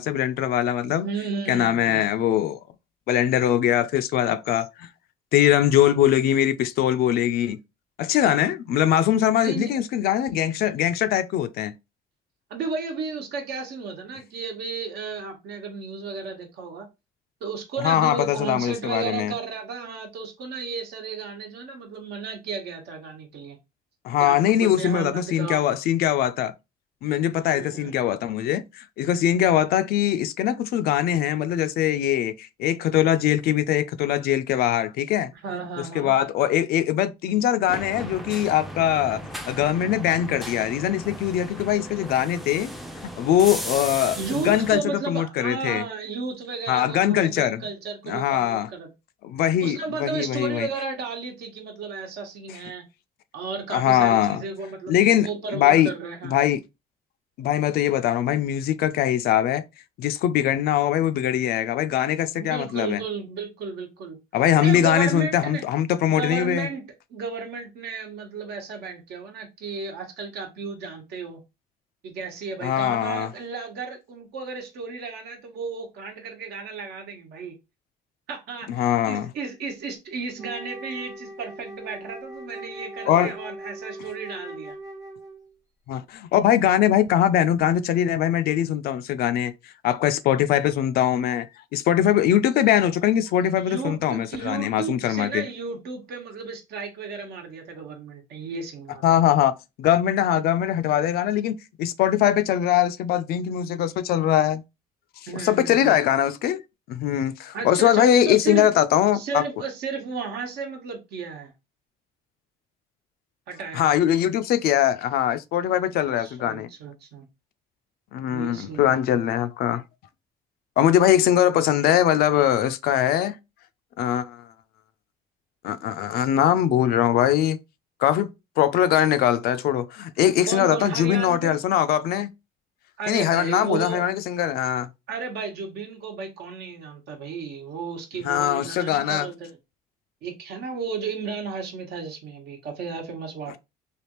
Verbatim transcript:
से ब्लेंडर वाला मतलब क्या नाम है वो ब्लेंडर हो गया, फिर उसके बाद आपका तेरी रमजोल बोलेगी मेरी पिस्तौल बोलेगी, अच्छे गाने हैं मतलब मासूम शर्मा, लेकिन उसके गाने गैंगस्टर गैंगस्टर टाइप के होते हैं। अभी वही अभी उसका क्या सीन हुआ था ना कि अभी आपने अगर न्यूज वगैरह देखा होगा तो उसको ना हाँ हाँ पता चला मुझे इसके बारे में कर रहा था। हाँ तो उसको ना ये सारे गाने जो है ना मतलब मना किया गया था गाने के लिए। हाँ नहीं नहीं वो सीन में बताता हूँ सीन क्या हुआ सीन क्या हुआ था मुझे पता है इसका सीन क्या हुआ था मुझे इसका सीन क्या हुआ था कि इसके ना कुछ कुछ गाने हैं मतलब जैसे ये एक खतौला जेल के भी था, एक खतौला जेल के बाहर, ठीक है। हाँ, हाँ, उसके हाँ, बाद और एक एक बस तीन चार गाने हैं जो कि आपका गवर्नमेंट ने बैन कर दिया। रीजन इसलिए क्यों दिया क्योंकि भाई इसके जो गाने थे वो गन कल्चर को प्रमोट कर रहे थे। यूथ हाँ गन कल्चर, हाँ वही वही वही वही डाली थी कि मतलब ऐसा सीन है और काफी सारी चीजें को मतलब लेकिन भाई भाई भाई मैं तो ये बता रहा हूँ भाई म्यूजिक का क्या हिसाब है, जिसको बिगड़ना हो भाई वो बिगड़ ही जाएगा भाई, गाने का इससे क्या मतलब है। बिल्कुल बिल्कुल अब भाई हम भी गाने सुनते हैं, हम हम तो प्रमोट नहीं हुए। गवर्नमेंट ने मतलब ऐसा बैन किया हुआ ना कि आजकल का आप यूथ जानते हो कि कैसी है भाई गाना, अगर उनको अगर स्टोरी लगाना है तो वो वो कांड करके गाना लगा देंगे भाई। हाँ इस इस इस इस गाने पे ये चीज परफेक्ट बैठ रहा था तो मैंने ये कर और, और ऐसा स्टोरी डाल दिया। हाँ और भाई गाने भाई कहाँ बैन हो, गाने तो चल ही रहे भाई, मैं डेली सुनता हूँ उसके गाने, आपका स्पॉटिफाई पे सुनता हूँ मैं, स्पॉटिफाई पे यूट्यूब पे बैन हो चुका है कि स्पॉटिफाई पे तो सुनता हूँ मैं सब गाने मासूम शर्मा के। यूट्यूब पे मतलब स्ट्राइक वगैरह मार दिया था गवर्नमेंट ने, ये सीन। हाँ हाँ हाँ गवर्नमेंट हाँ गवर्नमेंट हटवा देगा गाना, लेकिन स्पॉटिफाई पे चल रहा है, उसके बाद विंक म्यूजिक उस पे चल रहा है, सब पे चल ही रहा है गाना उसके। हम्म और उसके बाद भाई एक सिंगर बताता हूँ आपको, सिर्फ वहां से मतलब किया है हाँ यूट्यूब से किया है, हाँ स्पॉटिफाई पे चल रहा है उसके गाने। हम्म पुराने चल रहे हैं आपका। और मुझे भाई एक सिंगर पसंद है मतलब इसका है आ, आ, आ, नाम भूल रहा हूँ भाई, काफी प्रॉपर गाने निकालता है, छोड़ो एक एक सिंगर बताता हूँ, जुबिन नौटियाल सुना होगा आपने? नहीं नहीं नाम बोला हरियाणा के सिंगर। हाँ अरे भाई जुबिन को भाई कौन नहीं जानता भाई, वो उसकी हाँ उसका गाना एक है ना वो जो इमरान हाशमी था जिसमें अभी काफी ज्यादा फेमस हुआ।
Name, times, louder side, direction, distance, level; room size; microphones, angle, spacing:
voice 1, 0.0-1.1 1.5-2.6 3.1-4.9 5.3-7.6 8.0-11.7 17.8-19.3 24.0-26.5 27.0-35.3 35.9-39.2 39.5-42.7 43.2-45.8 46.7-47.6 48.0-48.7 49.2-50.7 53.7-54.4 54.9-55.9 56.2-56.6 57.4-59.6 60.0-63.0 64.3-66.7 72.6-73.3 78.7-79.3 83.1-83.3 85.9-89.5 89.8-91.5 91.7-95.5 99.0-99.5 99.8-104.6 105.3-106.6 106.9-109.4 113.7-116.7 118.1-119.8 120.8-123.4 124.0-124.4 125.6-127.6 128.0-128.3 128.6-132.3 133.1-134.9 138.2-139.3, left 11 dB, 65° left, 0.4 m, -22 dB
voice 2, 0.9-2.0 9.4-9.7 12.5-16.9 17.4-23.6 24.2-25.7 27.5-27.9 35.4-36.1 44.2-48.9 49.6-52.8 53.3-56.4 62.3-64.2 64.6-65.6 66.1-66.8 67.1-71.4 72.0-77.6 78.3-84.8 93.5-99.0 105.3-106.0 107.5-108.7 109.1-111.5 113.5-113.9 116.2-117.3 118.3-119.2 130.5-131.5 133.0-134.0 135.1-139.6 140.2-143.6, right 4 dB, 75° right, 1.1 m, -33 dB
sound 1, 37.7-44.8, equal, ahead, 0.4 m, -36 dB
Wind instrument woodwind instrument, 80.4-85.5, right 1 dB, 20° right, 0.8 m, -40 dB
3.4 x 2.4 x 2.9 m
cardioid pair, 110°, 17 cm